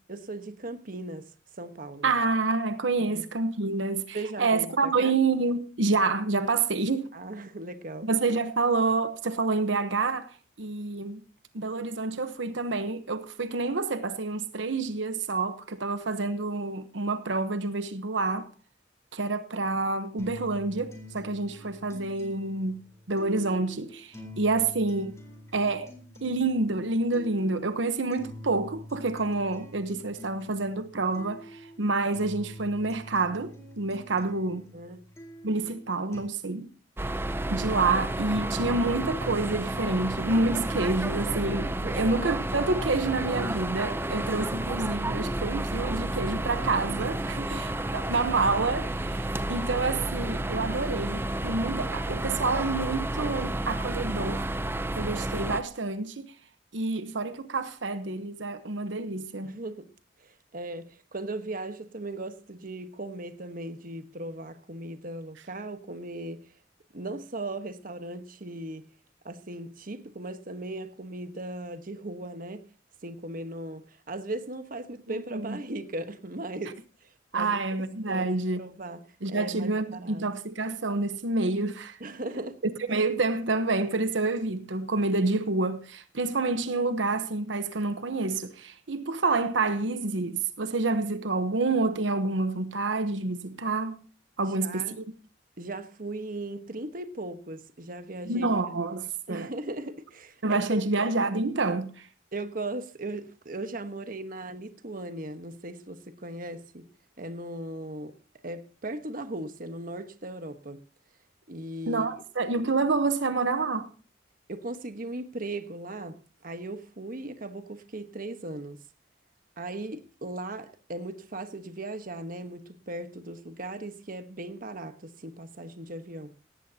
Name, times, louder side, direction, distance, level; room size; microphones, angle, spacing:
voice 1, 0.1-1.3 1.6-2.1 3.0-3.3 4.1-5.1 7.1-8.1 34.7-35.0 41.7-42.1 47.2-47.7 59.4-59.9 60.2-66.5 66.9-68.8 69.2-72.6 73.0-77.6 78.1-78.3 78.6-79.0 79.3-80.2 82.0-82.6 94.4-95.0 95.6-98.5 99.3-100.9 102.3-106.9 107.2-108.1 108.4-110.8 111.5-112.1 114.5-116.2 116.4-118.8 119.6-126.3, right 2 dB, 50° right, 1.2 m, -38 dB
voice 2, 2.0-7.1 8.0-10.3 10.6-11.2 11.5-18.5 19.1-22.8 23.1-25.1 25.5-25.9 26.2-34.7 35.4-36.7 37.5-54.5 55.0-56.3 56.7-59.5 75.1-75.6 77.3-78.6 79.2-82.0 82.6-94.0 94.4-95.0 98.2-99.5 100.4-102.1 111.9-113.9, right 3 dB, 80° right, 1.0 m, -28 dB
sound 1, 20.2-36.2, equal, 15° left, 4.2 m, -46 dB
sound 2, 37.0-55.6, right 1 dB, 10° right, 0.6 m, -31 dB
18.0 x 15.0 x 2.8 m
head